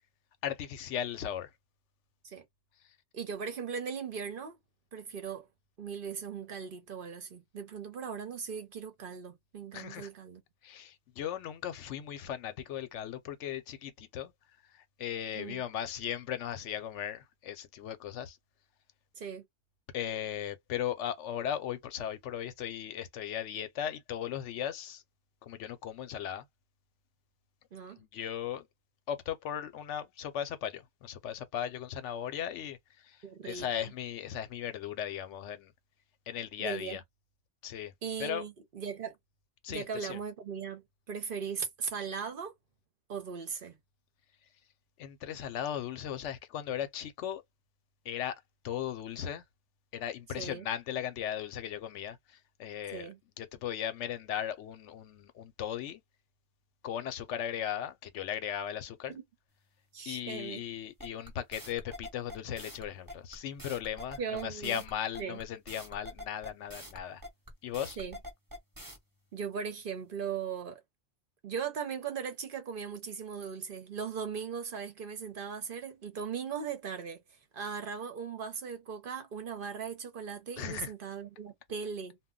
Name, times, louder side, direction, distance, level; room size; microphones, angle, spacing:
voice 1, 0.4-1.5 9.7-10.1 10.6-14.3 14.7-18.4 19.9-25.0 25.4-26.4 27.9-28.7 29.1-35.7 36.3-37.0 37.6-37.9 38.2-38.4 39.6-40.2 45.0-47.4 48.0-49.4 49.9-53.1 53.4-56.0 56.8-59.2 60.1-67.2 67.6-68.0 80.6-80.9, left 10 dB, 80° left, 0.9 m, -37 dB
voice 2, 3.1-4.6 4.9-5.5 5.8-10.4 15.3-15.6 19.2-19.5 27.7-28.0 33.2-33.9 36.6-37.0 38.0-39.2 39.7-42.5 43.1-43.8 50.4-50.7 52.9-53.2 59.1-59.2 59.9-60.6 64.2-64.8 65.2-65.4 68.0-68.2 69.3-70.8 71.4-82.2, right 6 dB, 55° right, 0.7 m, -38 dB
sound 1, 61.0-69.0, left 1 dB, 20° right, 0.9 m, -45 dB
2.2 x 2.1 x 3.6 m
omnidirectional pair, 1.2 m